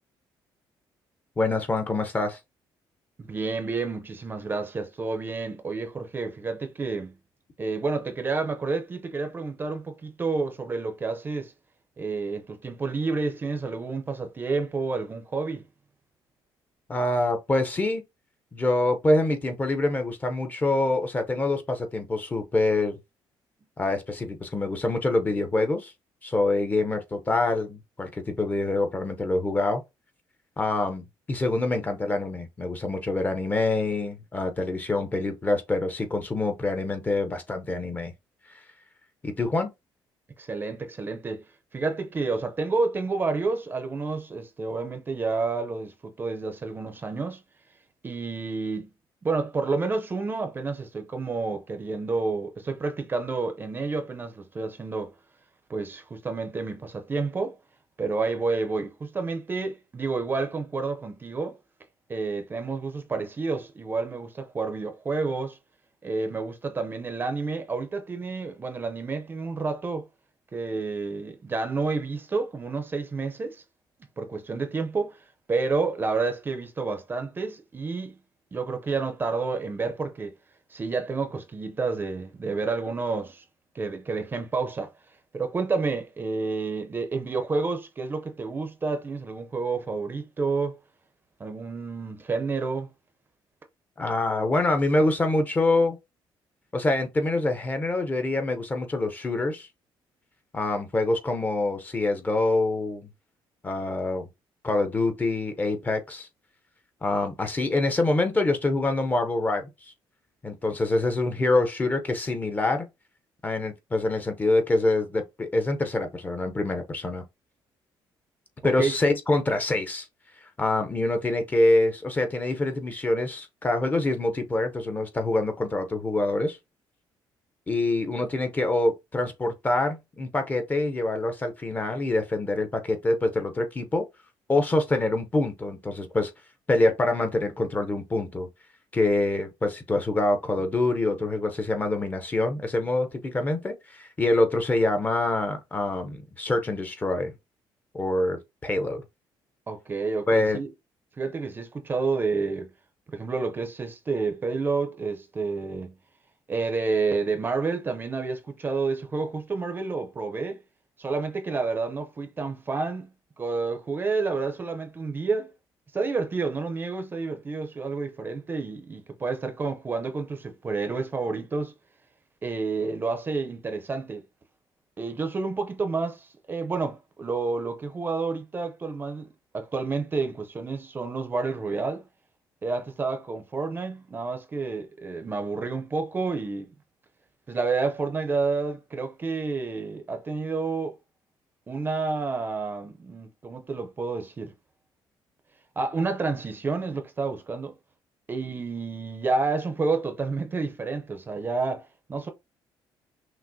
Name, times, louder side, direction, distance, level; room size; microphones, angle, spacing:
voice 1, 1.4-2.4 16.9-18.0 18.5-23.0 23.8-25.9 26.2-29.8 30.6-38.1 39.2-39.7 94.0-96.0 96.7-99.7 100.5-103.1 103.6-104.3 104.6-106.3 107.0-109.6 110.4-112.8 113.4-117.2 118.6-120.1 120.6-126.6 127.7-134.0 134.5-136.3 136.7-138.5 138.9-147.3 147.9-149.0 150.3-150.6, left 2 dB, 20° left, 0.6 m, -25 dB
voice 2, 3.2-7.2 7.6-11.5 12.0-15.6 40.4-41.4 41.7-47.4 48.0-48.9 49.2-55.1 55.7-57.6 58.0-61.6 62.1-65.6 66.0-70.0 70.5-73.6 74.2-75.2 75.5-78.2 78.5-80.3 80.7-83.4 83.7-84.9 85.3-90.8 91.4-92.9 118.6-119.0 149.7-150.7 151.2-152.7 153.1-156.0 156.5-160.6 161.0-163.1 163.4-165.5 165.9-171.7 172.4-174.2 175.0-179.3 179.5-182.0 182.6-186.7 187.5-191.0 191.7-194.5 195.8-197.7 198.3-202.3, right 4 dB, 25° right, 0.6 m, -29 dB
6.0 x 2.5 x 2.7 m
cardioid pair, 155°, 9 cm